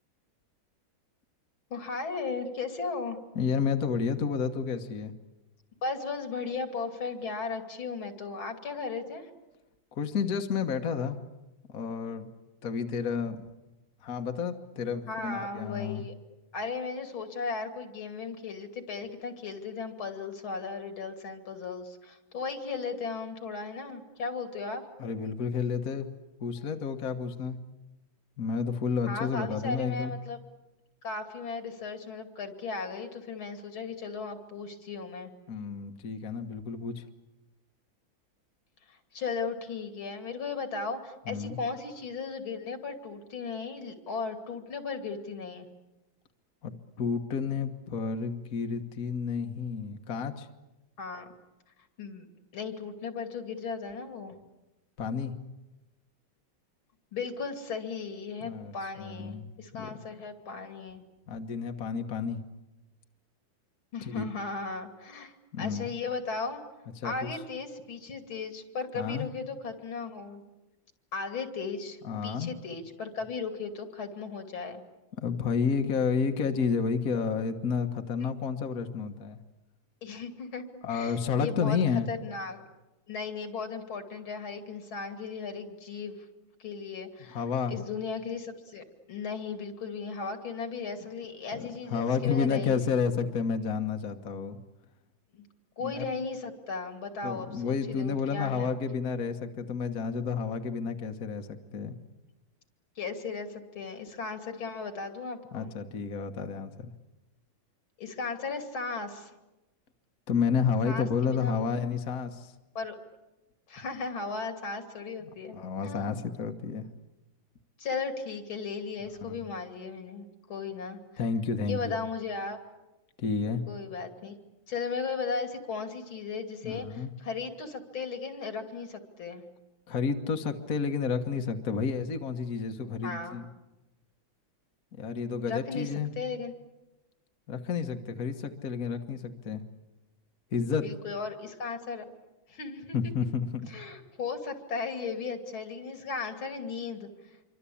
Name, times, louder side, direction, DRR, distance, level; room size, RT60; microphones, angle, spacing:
voice 1, 1.7-3.2 5.8-9.3 15.1-16.1 16.5-24.8 29.1-30.4 31.0-35.3 38.9-45.7 51.0-51.3 52.0-52.3 52.5-54.4 57.1-61.0 63.9-66.6 67.0-70.4 71.1-74.8 78.2-78.3 80.0-81.8 82.1-82.6 83.1-86.2 86.6-87.4 87.7-92.8 95.3-95.4 95.8-98.7 103.0-105.7 108.0-109.3 110.8-111.6 112.8-113.0 113.7-115.6 115.8-116.2 117.8-121.0 121.7-122.6 123.7-124.4 124.7-129.5 133.0-133.4 135.5-136.5 140.8-142.1 142.5-143.0 143.7-147.4, left 4 dB, 80° left, 6 dB, 3.4 m, -36 dB
voice 2, 3.4-5.1 9.9-11.2 11.7-12.3 12.6-13.5 14.0-16.0 25.0-26.1 26.4-27.6 28.4-30.1 35.5-37.0 41.3-41.6 46.6-50.5 55.0-55.3 58.4-59.5 59.8-59.9 61.3-62.4 64.1-64.3 65.5-65.9 67.0-67.3 68.9-69.3 72.0-72.5 75.2-79.4 80.8-82.1 87.3-87.7 91.5-91.6 91.9-94.6 95.8-96.1 97.2-101.9 105.5-106.9 110.3-112.5 115.5-116.9 119.3-119.4 121.2-121.9 123.2-123.6 126.6-127.1 129.9-133.5 135.0-136.1 137.5-139.6 140.5-140.8 142.9-143.7, left 6 dB, 50° left, 4 dB, 1.7 m, -30 dB
27.0 x 24.5 x 8.6 m, 1.0 s
omnidirectional pair, 2.2 m